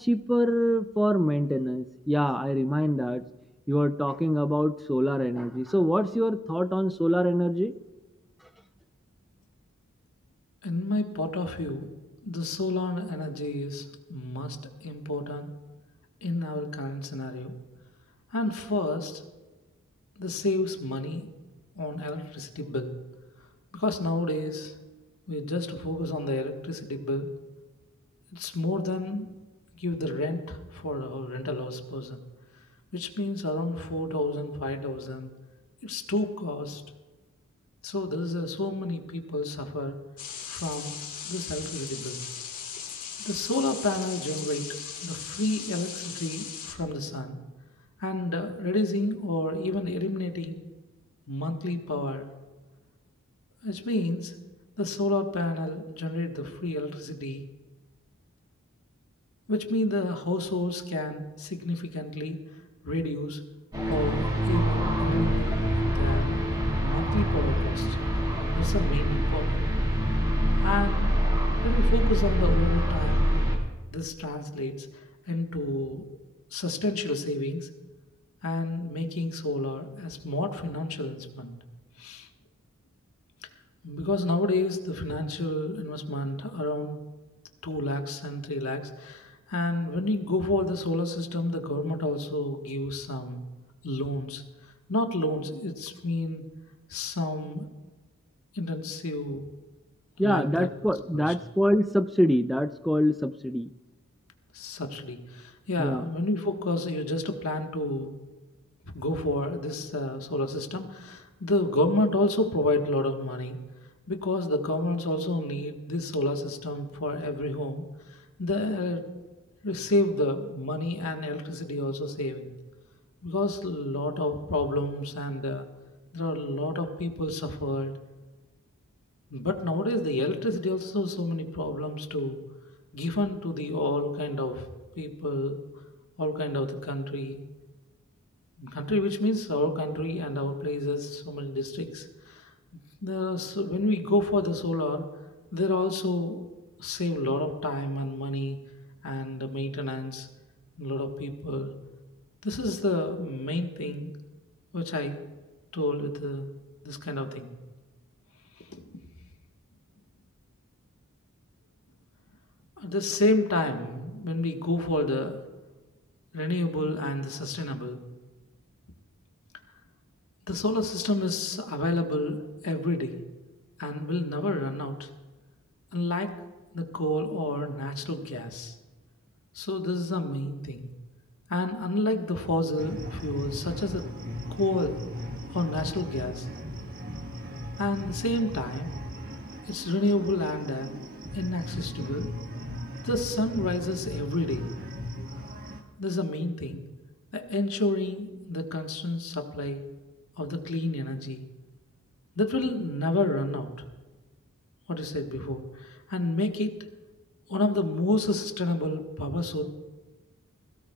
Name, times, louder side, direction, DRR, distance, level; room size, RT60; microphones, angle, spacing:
voice 1, 0.0-3.2 3.7-7.7 100.2-103.7 105.8-106.1, equal, ahead, 11 dB, 0.4 m, -25 dB
voice 2, 10.6-11.9 12.2-15.5 16.2-17.5 18.3-19.2 20.2-21.3 21.7-22.9 23.7-24.7 25.3-27.3 28.3-29.3 29.7-32.2 32.9-35.3 35.8-36.8 37.8-40.0 40.5-41.0 41.2-42.2 43.2-44.7 45.0-47.4 48.0-50.6 51.3-52.3 53.6-54.3 54.8-57.4 59.5-62.4 62.8-63.4 63.9-65.5 65.8-66.4 66.8-68.0 68.5-69.7 70.6-71.1 71.6-73.2 73.9-74.9 75.3-76.2 76.5-77.7 78.4-81.5 82.0-82.3 83.8-87.0 87.6-93.4 93.8-94.4 94.9-96.4 96.9-97.7 98.5-99.5 100.2-100.7 101.1-101.3 104.5-108.1 108.8-113.6 114.1-117.8 118.4-119.1 119.6-122.5 123.2-125.7 126.1-127.9 129.3-132.4 132.9-134.6 135.0-135.6 136.2-137.4 138.6-142.4 143.0-145.1 145.5-146.4 146.8-148.6 149.0-150.3 150.8-151.7 152.4-154.1 154.7-155.2 155.7-156.5 156.8-157.5 162.8-165.4 166.3-168.0 170.5-173.1 173.8-175.1 175.9-176.3 176.7-178.7 179.5-180.9 181.5-184.1 184.5-185.0 185.5-186.5 187.8-188.9 189.7-190.9 191.3-192.3 193.0-194.7 196.0-196.8 197.3-199.8 200.4-201.4 202.3-203.7 204.9-206.7 207.5-209.6, left 2 dB, 85° left, 4 dB, 1.4 m, -30 dB
sound 1, 40.2-46.7, left 7 dB, 40° left, 2.5 m, -38 dB
sound 2, 63.7-73.6, equal, 20° right, 2.5 m, -25 dB
Night Noise Lajamanu Verandah, 182.8-195.8, equal, 45° right, 1.4 m, -38 dB
21.0 x 16.5 x 2.4 m, 1.2 s
head